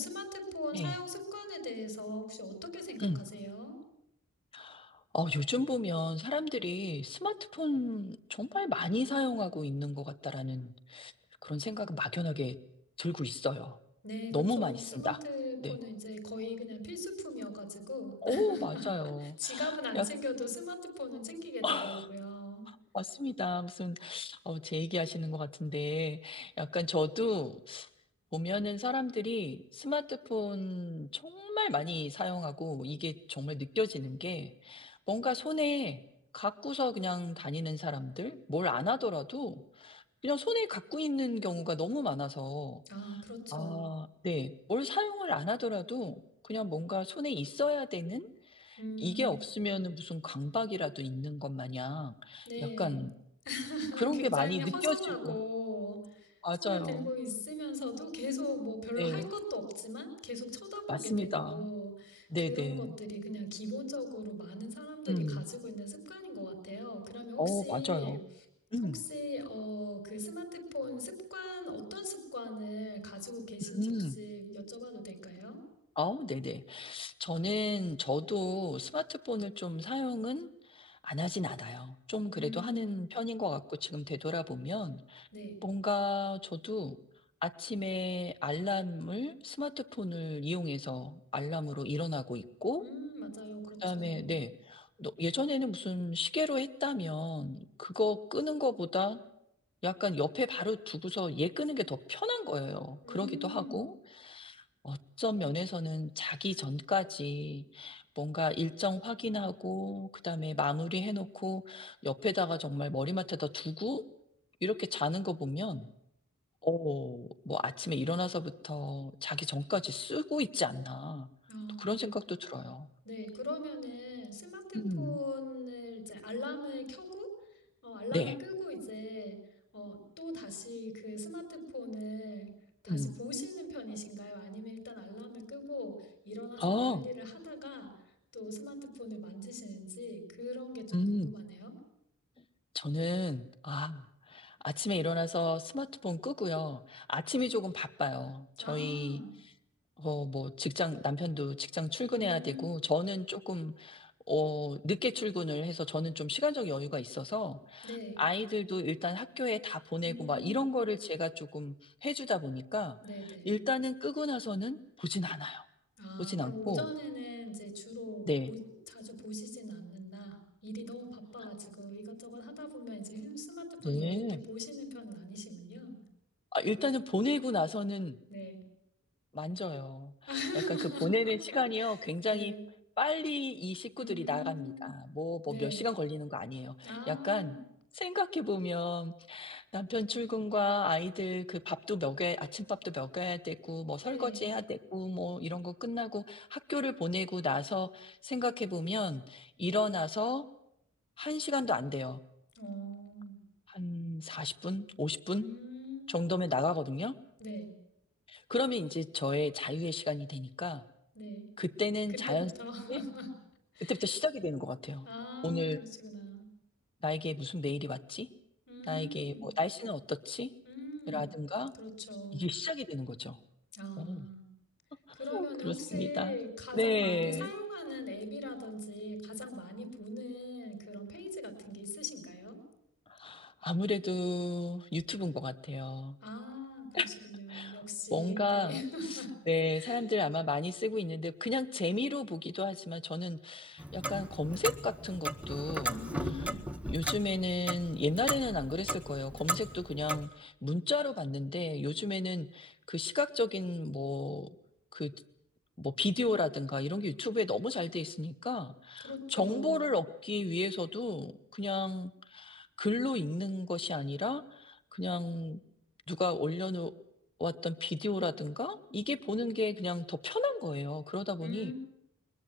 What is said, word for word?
스마트폰 네. 사용 습관에 대해서 혹시 어떻게 음. 생각하세요? 어 요즘 보면 사람들이 '스마트폰 정말 많이 사용하고 있는 것 같다.'라는 그런 생각은 막연하게 들고 있어요. 네 '너무 많이 그쵸. 쓴다.' 네. 스마트폰은 이제 거의 그냥 필수품이어 가지고 어 맞아요. 지갑은 안 약 챙겨도 스마트폰은 챙기게 되더라고요. 맞습니다. 무슨 어 제 얘기하시는 것 같은데 약간 저도 보면은 사람들이 스마트폰 정말 많이 사용하고 이게 정말 느껴지는 게 뭔가 손에 갖고서 그냥 다니는 사람들 뭘 안 하더라도 그냥 손에 갖고 있는 경우가 너무 많아서 아 그렇죠. 아 네 뭘 사용을 안 하더라도 그냥 뭔가 손에 있어야 되는 이게 음. 없으면은 무슨 강박이라도 있는 것 마냥 네. 약간 그런 게 많이 굉장히 느껴지고 허전하고 손에 맞아요. 들고 있으면서도 계속 뭐 별로 할 네. 것도 없지만 계속 쳐다보게 맞습니다. 되고 그런 네네. 것들이 그냥 기본적으로 많은 사람들이 음. 가지고 있는 습관인 것 같아요. 그러면 어 맞아요. 혹시 음. 혹시 어 그 스마트폰 습관 어떤 습관을 가지고 계신지 음. 혹시 여쭤봐도 될까요? 어 네네. 저는 저도 스마트폰을 좀 사용은 안 하진 않아요. 좀 그래도 음. 하는 편인 것 같고 지금 되돌아보면 네. 뭔가 저도 아침에 알람을 스마트폰을 이용해서 알람으로 일어나고 있고 음 맞아요. 그다음에 그렇죠. 네 너 예전에는 무슨 시계로 했다면 그거 끄는 거보다 약간 옆에 바로 두고서 얘 끄는 게 더 편한 거예요. 그러기도 음. 하고 어떤 면에서는 자기 전까지 뭔가 일정 확인하고 그다음에 마무리해 놓고 옆에다가 정말 머리맡에다 두고 이렇게 자는 거 보면 어 뭐 '아침에 일어나서부터 자기 전까지 쓰고 있지 않나.' 또 아. 그런 생각도 들어요. 네 그러면은 음. 스마트폰을 이제 알람을 켜고 어 알람을 네. 끄고 이제 어 또다시 그 스마트폰을 다시 음. 보시는 편이신가요? 아니면 일단 알람을 끄고 일어나서 다른 아. 일을 하다가 또 스마트폰을 만지시는지 그런 게 좀 음. 궁금하네요. 저는 아 아침에 일어나서 스마트폰 끄고요. 아침이 조금 바빠요. 저희 아. 어 뭐 직장 남편도 직장 출근해야 되고 음. 저는 쪼끔 어 늦게 출근을 해서 저는 좀 시간적 여유가 있어서 네. 아이들도 일단 학교에 다 보내고 막 이런 음. 거를 제가 쪼금 해 주다 보니까 네네. 일단은 끄고 나서는 보진 않아요. 아 보진 그럼 않고 오전에는 인제 주로 네. 보 자주 보시지는 않는다. 일이 너무 바빠 가지고 이것저것 하다 보면 이제 휴 스마트폰을 그렇게 네. 보시는 편은 아니시군요. 아 일단은 보내고 나서는 네. 만져요. 약간 그 보내는 시간이요 굉장히 네. 빨리 이 식구들이 음. 나갑니다. 뭐 뭐 몇 시간 네. 걸리는 거 아니에요. 약간 아. 생각해 보면 남편 출근과 아이들 그 밥도 먹여야 아침밥도 먹여야 되고 뭐 설거지해야 네. 되고 뭐 이런 거 끝나고 학교를 보내고 나서 생각해 보면 일어나서 한 시간도 안 돼요. 어. 한 사십 분, 오십 분 음. 정도면 나가거든요. 네. 그러면 인제 저의 자유의 시간이 되니까 네. 그때는 그때부터. 자연스럽게 그때부터 시작이 되는 것 같아요. 아 오늘 그러시구나. 나에게 무슨 메일이 왔지? 나에게 뭐 음. 날씨는 어떻지? 음. 라든가 이게 그렇죠. 시작이 되는 거죠. 어. 아. 그러면은 그렇습니다. 혹시 가장 많이 네. 사용하는 앱이라든지 가장 많이 보는 그런 페이지 같은 게 있으신가요? 아무래도 유튜브인 것 같아요. 아 그러시군요. 역시 네. 뭔가 네 사람들 아마 많이 쓰고 있는데 그냥 재미로 보기도 하지만 저는 약간 검색 같은 것도 요즘에는 옛날에는 안 그랬을 거예요. 검색도 그냥 문자로 받는데 요즘에는 그 시각적인 뭐 그 뭐 비디오라든가 이런 게 유튜브에 너무 잘 돼 있으니까 정보를 그렇죠. 얻기 위해서도 그냥 글로 읽는 것이 아니라 그냥 누가 올려 놓았던 비디오라든가 이게 보는 게 그냥 더 편한 거예요. 그러다 보니 음.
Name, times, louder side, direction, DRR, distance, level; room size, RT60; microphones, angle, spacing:
voice 1, 0.0-3.8 14.0-22.7 42.9-43.9 48.8-49.4 52.5-53.0 53.5-56.3 56.6-68.2 68.8-75.6 82.3-82.9 85.3-85.6 92.8-94.4 103.0-103.8 121.5-122.1 123.0-127.3 127.8-129.4 129.7-132.5 132.8-136.0 136.2-137.9 138.3-141.7 148.6-149.3 152.1-152.6 157.8-158.2 160.0-160.7 163.0-163.5 166.0-170.4 170.6-176.0 178.3-178.6 180.3-181.3 181.8-181.9 182.3-182.6 184.0-184.9 185.5-185.9 186.8-187.6 194.0-194.5 202.6-203.3 205.3-206.1 207.4-207.7 211.1-211.5 212.3-213.3 213.7-213.9 215.0-216.5 218.7-219.4 220.6-221.3 221.8-222.5 223.7-224.4 225.1-232.6 236.2-239.3 239.8-240.0 245.9-246.6 259.0-259.9 271.4-271.7, left 2 dB, 55° left, 8 dB, 5.3 m, -40 dB
voice 2, 4.5-11.1 11.4-12.6 13.0-13.8 14.3-15.2 15.6-15.8 18.2-20.1 21.6-22.1 22.9-27.9 28.3-36.0 36.3-42.8 43.5-46.2 46.4-48.3 48.5-53.1 54.0-55.4 56.4-57.1 59.0-59.3 60.9-61.7 62.3-62.9 65.1-65.5 67.4-68.2 68.7-69.0 73.7-74.2 76.0-85.3 85.6-87.0 87.4-92.8 93.8-99.2 99.8-114.0 114.6-115.9 116.6-121.3 121.8-122.9 124.7-125.2 128.1-128.3 132.9-133.1 136.6-137.0 140.9-141.3 142.4-142.5 142.7-149.2 150.0-161.7 162.0-163.0 163.4-165.6 166.2-166.8 168.2-168.5 173.8-174.4 176.5-178.2 179.3-180.1 180.7-182.5 183.0-187.6 187.9-200.4 201.2-202.2 203.7-205.5 206.1-207.1 208.3-210.8 211.6-212.5 212.9-213.0 213.9-215.1 215.4-215.8 217.0-218.3 218.9-220.5 221.1-221.7 222.3-223.4 224.0-224.3 225.2-226.4 226.7-227.5 233.1-236.2 236.9-237.1 237.5-237.8 238.1-238.8 239.1-239.2 239.5-246.0 246.8-254.5 254.9-255.1 255.8-265.6 266.1-266.9 267.4-271.7, left 2 dB, 25° left, 15 dB, 1.0 m, -34 dB
Clock, 243.8-250.3, right 1 dB, 5° right, 1.0 m, -37 dB
22.5 x 21.5 x 7.8 m, 0.74 s
head